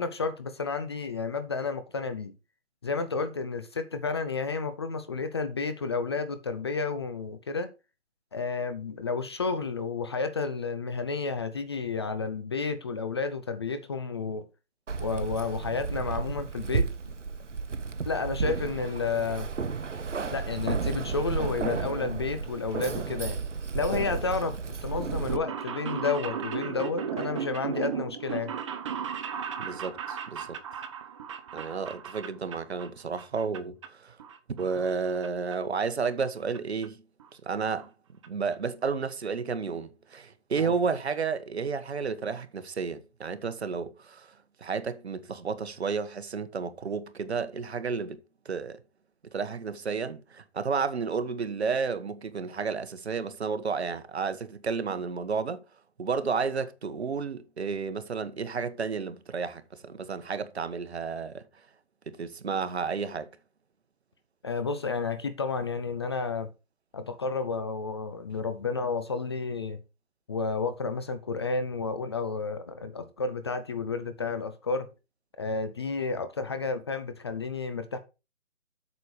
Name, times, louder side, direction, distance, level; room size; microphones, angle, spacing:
voice 1, 0.0-2.3 2.8-7.7 8.3-14.4 15.0-16.9 18.1-19.5 20.3-23.4 23.7-28.5 40.6-40.7 64.4-66.5 66.9-69.8 70.3-74.9 75.4-78.0, left 4 dB, 25° left, 0.6 m, -31 dB
Keys jangling, 14.9-25.4, right 5 dB, 85° right, 1.2 m, -32 dB
sound 1, 25.1-32.9 33.2-33.9 34.2-35.3 35.5-35.6 36.5-36.6 36.8-36.9 37.2-37.3 37.6-37.9 38.2-38.3 38.5-38.6, right 8 dB, 25° right, 0.9 m, -36 dB
voice 2, 29.6-30.6 31.5-34.2 34.6-37.0 37.4-37.9 38.3-44.3 44.6-48.2 48.4-48.8 49.3-55.6 56.0-61.4 62.1-63.3, right 5 dB, 65° right, 1.5 m, -32 dB
8.2 x 6.7 x 4.8 m
figure-of-eight pair, 155°, 35 cm